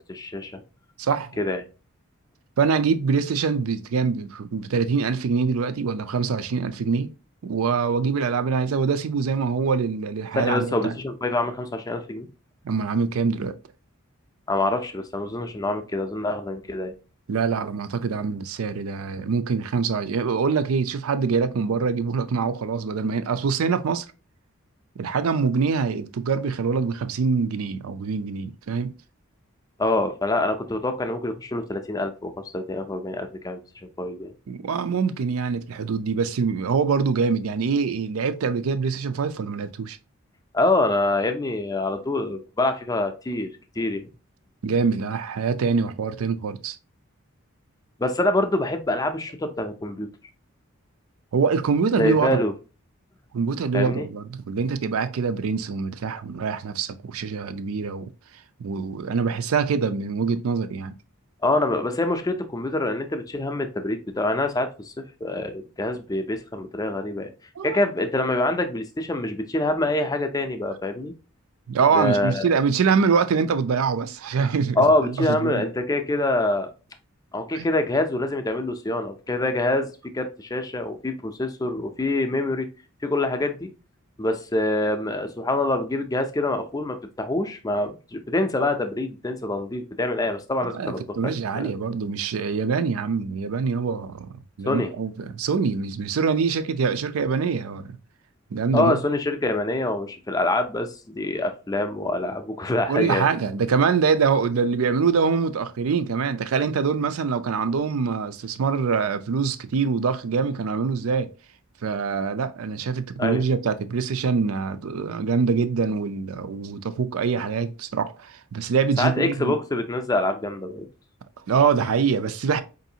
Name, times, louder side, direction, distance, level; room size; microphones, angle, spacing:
voice 1, 0.1-0.6 1.4-1.6 10.3-12.3 14.5-16.9 29.8-34.3 40.5-43.5 43.8-44.1 48.0-50.1 52.0-52.5 53.7-54.1 61.4-67.3 67.6-71.1 71.9-72.6 74.8-76.7 77.3-79.9 80.1-82.7 83.0-83.7 84.2-91.7 94.7-94.9 98.7-103.3 113.2-113.4 119.0-120.9, left 2 dB, 15° left, 0.4 m, -25 dB
voice 2, 1.0-1.4 2.6-7.1 7.4-11.0 12.6-13.6 17.3-24.1 25.0-28.9 34.5-40.0 44.6-46.8 51.3-52.4 53.3-58.1 58.6-61.0 67.6-67.8 71.7-75.6 77.5-77.7 90.6-94.3 94.6-98.0 98.5-99.0 102.9-111.3 111.8-119.5 121.5-122.6, right 5 dB, 75° right, 0.4 m, -24 dB
4.8 x 2.6 x 2.7 m
head